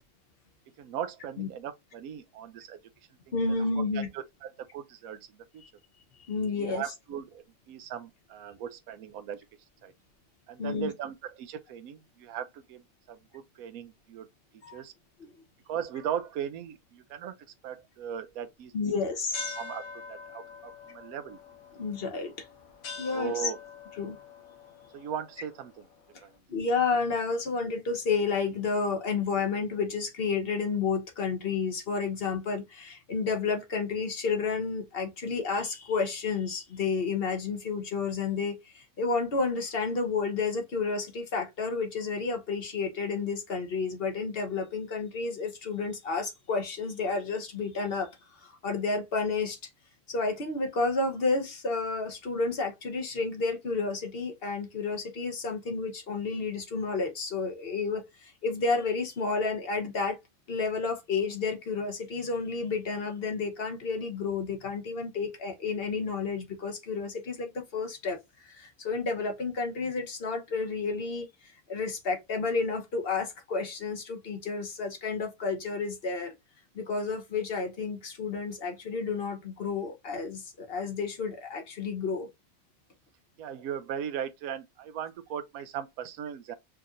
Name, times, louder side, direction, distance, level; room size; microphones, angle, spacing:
voice 1, 0.8-2.8 3.6-3.7 3.9-5.6 6.5-9.5 9.8-9.9 10.5-14.3 14.7-14.9 15.7-17.3 17.6-18.7 19.6-21.4 23.1-23.6 24.9-25.8 26.2-26.3 83.4-86.5, right 9 dB, 90° right, 1.0 m, -38 dB
voice 2, 3.3-4.1 5.6-5.7 6.2-6.8 10.6-10.9 14.6-14.8 15.2-15.3 18.7-19.6 21.7-22.5 23.0-23.5 24.0-24.2 26.5-48.1 48.4-49.6 50.1-60.2 60.5-68.2 68.5-71.3 71.7-76.3 76.7-82.3, left 4 dB, 45° left, 1.1 m, -31 dB
sound 1, 19.3-26.2, left 5 dB, 80° left, 1.4 m, -45 dB
4.7 x 2.8 x 2.5 m
omnidirectional pair, 1.5 m